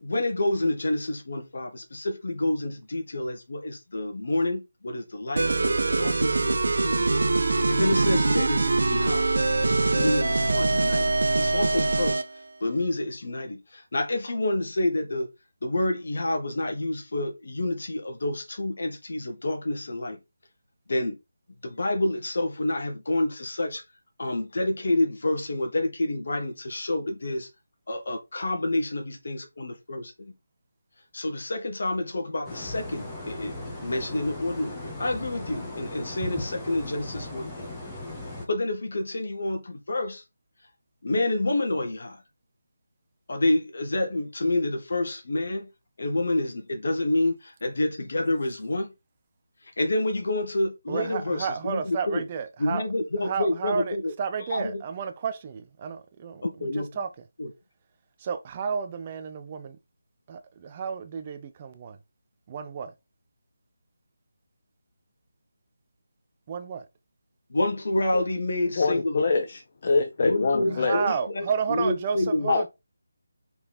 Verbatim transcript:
when it goes into Genesis one five, it specifically goes into detail as what is the morning, what is the light, and then it says that it's united. It means that it's one, united. It's also first, but it means that it's united. Now, if you wanted to say that the, the word Ihad was not used for unity of those two entities of darkness and light, then the Bible itself would not have gone to such um, dedicated versing or dedicating writing to show that there's a, a combination of these things on the first thing. So the second time they talk about the second, it, it mentioned in the morning, I agree with you in, in saying it second in Genesis one. But then if we continue on through the verse, man and woman are Ihad. Are they? Is that to mean that the first man and woman is? It doesn't mean that they're together as one. And then when you go into well, how, verses, how, hold on, stop right there. How how how are they? Stop right there. I want to question you. I don't. You know, okay, we're just no, talking. Sure. So how are the man and the woman? Uh, how did they become one? One what? One what? One plurality made one single. Flesh. They one flesh. How? Hold on, hold on, Joseph. Hold on.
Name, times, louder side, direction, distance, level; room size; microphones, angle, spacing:
voice 1, 0.0-7.1 7.5-9.3 9.9-12.2 12.6-15.3 15.6-20.2 20.9-21.2 21.6-23.8 24.2-27.5 27.9-30.3 31.1-33.6 33.8-34.7 35.0-37.7 38.5-40.2 41.0-42.2 43.3-45.7 46.0-48.9 49.8-52.2 52.6-54.1 54.5-54.6 56.4-56.9 57.4-57.5 67.5-69.2 70.2-72.5, left 1 dB, 55° left, 1.8 m, -28 dB
sound 1, 5.4-12.3, right 3 dB, 55° right, 0.8 m, -23 dB
sound 2, 32.4-38.5, left 1 dB, 10° left, 1.8 m, -37 dB
voice 2, 50.9-52.8 53.2-57.1 58.2-59.8 60.3-62.0 62.5-62.9 66.5-66.9 70.6-72.7, right 6 dB, 25° right, 0.6 m, -32 dB
voice 3, 68.8-71.0 72.5-72.7, left 4 dB, 40° left, 0.7 m, -24 dB
5.3 x 4.5 x 4.1 m
figure-of-eight pair, 155°, 0 cm